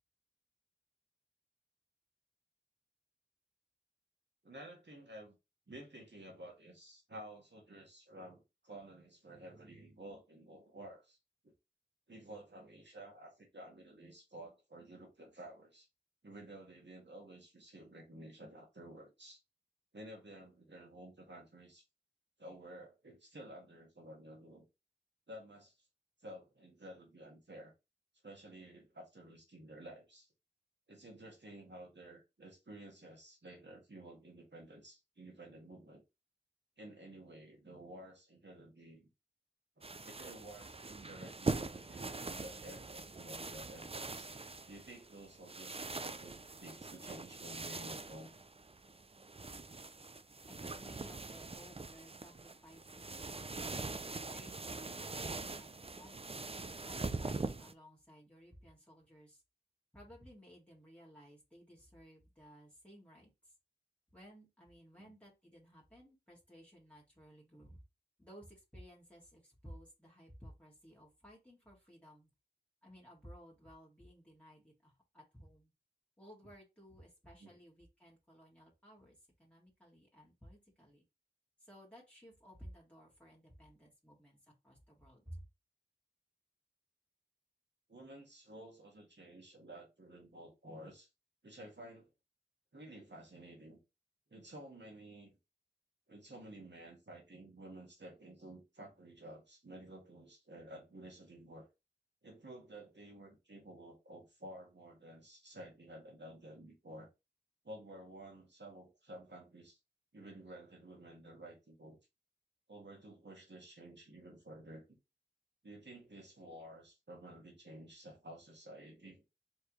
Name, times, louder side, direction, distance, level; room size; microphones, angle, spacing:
voice 1, 4.4-5.3 5.7-11.2 12.1-15.9 16.2-19.4 19.9-21.8 22.4-24.6 25.3-25.8 26.2-27.7 28.2-30.3 30.9-36.0 36.8-39.1 39.8-44.3 44.7-48.3 65.0-65.1 77.4-77.6 87.9-91.1 91.4-92.1 92.7-93.8 94.3-95.3 96.1-101.7 102.2-107.1 107.6-109.8 110.1-112.0 112.7-114.9 115.6-119.2, right 1 dB, 85° right, 1.7 m, -52 dB
sound 1, 39.8-57.7, right 3 dB, 35° right, 0.4 m, -43 dB
voice 2, 50.5-53.6 54.3-56.5 56.8-59.4 59.9-63.5 64.1-67.8 68.2-72.3 72.8-75.7 76.2-81.0 81.6-84.4 84.6-85.4, equal, 5° left, 1.8 m, -57 dB
4.5 x 3.3 x 3.0 m
wide cardioid pair, 45°, 18 cm